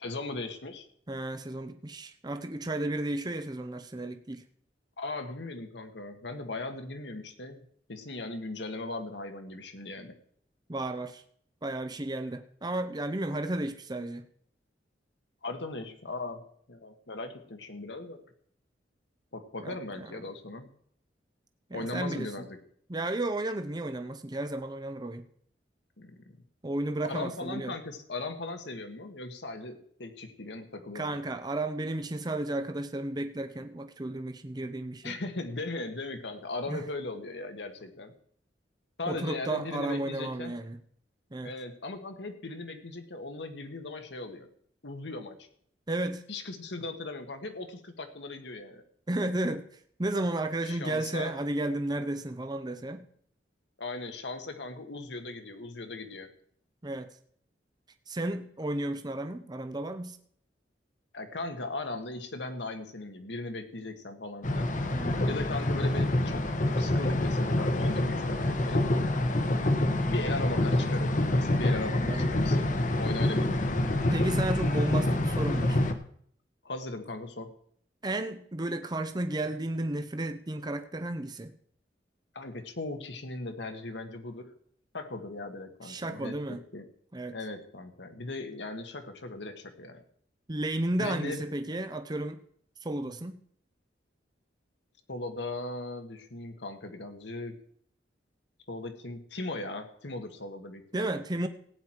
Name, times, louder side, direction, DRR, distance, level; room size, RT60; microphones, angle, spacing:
voice 1, 0.0-0.8 5.0-7.6 7.9-10.2 15.4-18.2 19.3-20.7 21.7-22.5 26.0-26.1 27.0-31.2 35.0-38.1 39.0-40.5 41.4-44.5 44.8-45.5 46.3-48.8 50.6-51.3 53.8-56.3 61.1-64.7 65.3-68.9 70.1-72.6 73.0-74.1 76.6-77.5 82.3-84.5 84.9-86.9 87.3-90.0 91.0-91.4 95.1-97.6 98.7-101.2, left 2 dB, 80° left, 5 dB, 1.5 m, -38 dB
voice 2, 1.1-4.4 10.7-11.2 11.6-14.2 19.6-20.1 21.7-22.3 22.9-25.2 26.6-27.7 30.9-35.2 36.7-36.8 39.1-40.8 41.3-41.5 45.9-46.3 49.1-49.7 50.0-53.1 56.8-57.1 58.1-60.2 64.9-65.3 72.0-72.3 74.1-75.8 78.0-81.5 85.8-86.6 87.1-87.4 90.5-92.4 92.8-93.4 100.9-101.5, right 1 dB, 25° right, 8 dB, 0.7 m, -33 dB
sound 1, 64.4-75.9, left 1 dB, 45° left, 1.1 m, -27 dB
16.0 x 9.3 x 4.5 m, 0.63 s
head